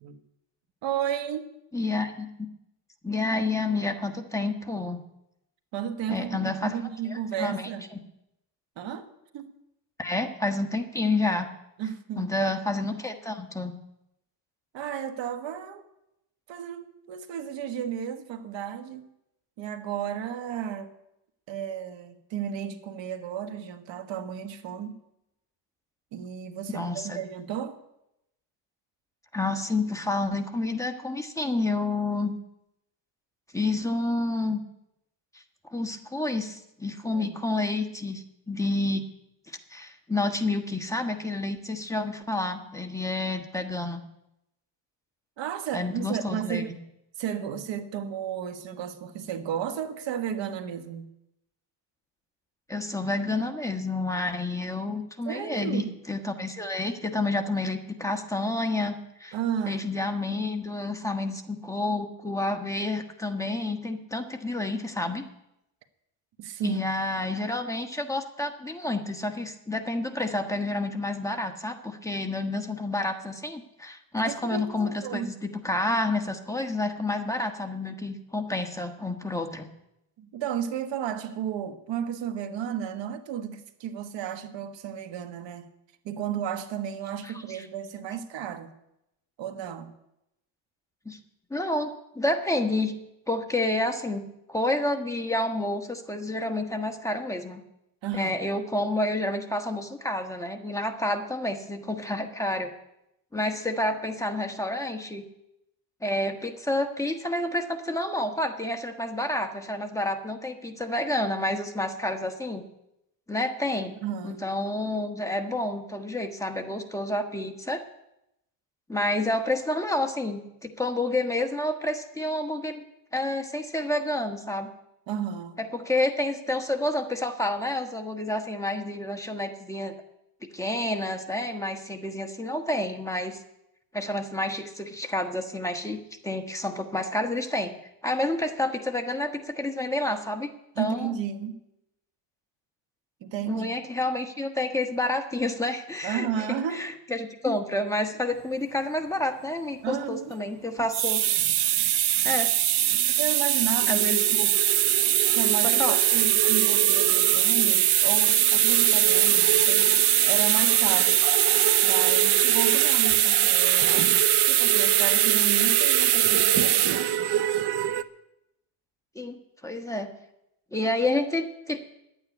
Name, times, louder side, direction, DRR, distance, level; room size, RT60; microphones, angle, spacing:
voice 1, 0.8-1.5 5.7-7.8 8.8-9.1 9.3-9.5 11.8-12.5 14.7-15.8 16.5-19.1 19.6-20.9 21.5-25.0 26.1-27.8 37.1-37.4 45.4-46.7 47.2-51.1 55.2-55.9 59.3-59.8 66.4-66.8 74.2-75.3 80.2-85.7 86.0-88.7 89.4-89.9 98.0-98.3 114.0-114.4 125.1-125.6 140.8-141.6 143.2-143.7 146.0-146.9 149.8-150.3 153.0-154.6 155.3-159.9 160.2-161.2 161.8-164.1 164.4-167.2, right 9 dB, 75° right, 8 dB, 1.4 m, -33 dB
voice 2, 1.7-2.5 3.0-5.0 6.1-6.8 7.4-7.7 10.0-11.5 12.2-13.7 26.7-27.2 29.3-32.3 33.5-34.6 35.3-35.4 35.7-39.0 39.5-44.0 45.7-46.7 52.7-59.3 59.7-65.3 66.6-79.7 87.5-87.6 91.0-91.2 91.5-92.9 93.3-97.6 98.1-102.7 103.3-105.2 106.0-112.6 113.3-113.9 114.2-117.8 118.9-122.8 123.1-124.7 125.6-129.9 130.5-133.4 133.9-137.7 138.0-140.5 140.8-141.1 143.5-146.3 146.7-151.2 152.2-152.5 153.9-154.2 155.6-156.0 169.1-170.1 170.7-171.8, left 2 dB, 5° left, 4 dB, 1.3 m, -29 dB
Laser Machine Diagnostic Start Up, 150.8-168.0, right 12 dB, 60° right, 0.8 m, -21 dB
11.5 x 8.9 x 9.5 m, 0.85 s
cardioid pair, 115°, 44 cm